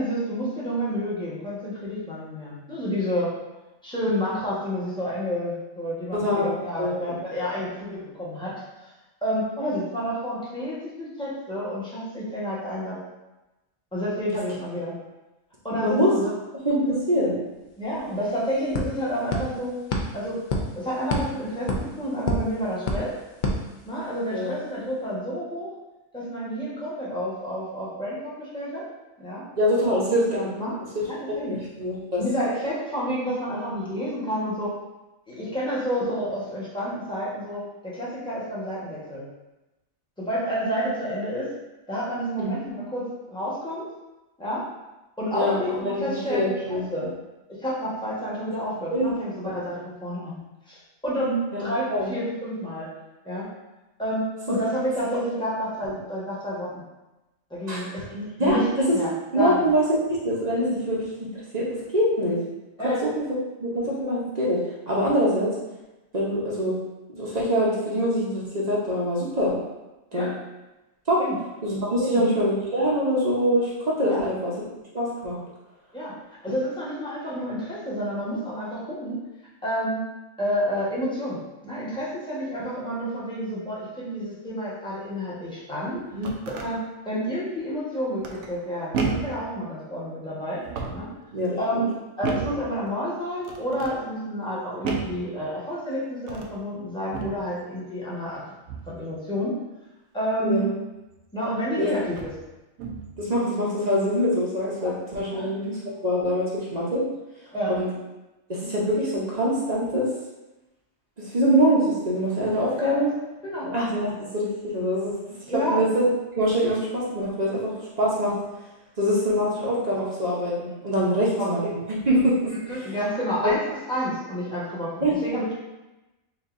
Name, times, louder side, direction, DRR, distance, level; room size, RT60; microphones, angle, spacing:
voice 1, 0.0-3.3 3.8-8.5 9.2-13.0 13.9-15.0 15.6-16.3 16.8-17.0 17.8-19.8 20.1-20.4 20.7-23.1 23.8-25.7 26.1-28.8 29.2-29.4 29.9-30.1 30.5-30.7 31.1-31.6 32.2-34.7 35.3-39.2 40.2-41.5 41.9-43.9 44.4-44.6 45.2-47.1 47.6-50.4 50.7-52.9 53.2-53.4 54.0-54.2 54.5-56.8 57.5-58.7 58.9-59.6 60.7-60.8 62.8-63.0 70.1-70.3 71.2-71.4 72.0-72.2 74.0-74.3 75.9-76.1 76.4-79.2 79.6-80.0 80.4-81.4 81.6-86.0 86.5-86.8 87.0-90.6 90.9-91.1 91.6-91.8 92.2-98.4 98.9-99.5 100.1-100.6 101.3-102.3 104.8-104.9 105.3-105.5 107.5-107.7 112.8-113.0 113.4-113.7 115.5-115.8 121.4-121.7 122.5-123.6 123.9-125.5, equal, 5° left, -8 dB, 1.0 m, -29 dB
voice 2, 6.2-7.2 15.8-16.1 16.6-17.3 24.3-24.5 29.6-30.6 31.5-32.2 42.4-42.5 45.3-46.8 48.9-49.1 49.4-49.5 51.5-51.6 51.9-52.1 54.5-54.6 55.9-56.0 57.7-57.9 58.4-58.6 58.9-59.0 59.3-61.0 61.5-61.7 61.9-62.4 62.8-64.6 64.9-65.5 66.1-66.7 67.1-69.6 70.1-70.3 71.1-71.2 71.6-74.5 74.9-75.4 86.1-86.3 91.3-91.9 100.4-100.7 101.8-101.9 103.2-107.0 107.7-107.9 108.5-110.1 111.2-113.1 113.7-115.1 115.5-116.0 116.4-117.7 118.0-118.3 119.0-121.7 122.1-122.5 123.4-123.5 125.0-125.1, equal, 35° right, -6 dB, 0.8 m, -24 dB
sound 1, 17.6-17.7 17.9-24.4, left 1 dB, 55° left, 0.5 m, -31 dB
sound 2, 85.9-86.7 88.2-88.6 88.9-89.4 90.6-91.1 92.2-92.7 93.4-94.0 94.8-95.2 96.2-96.6 97.1-97.4 98.7-99.0 101.1-101.2 102.1-102.4 102.8-103.2, right 4 dB, 80° right, 1.0 m, -31 dB
5.9 x 2.6 x 2.5 m, 1.0 s
omnidirectional pair, 1.4 m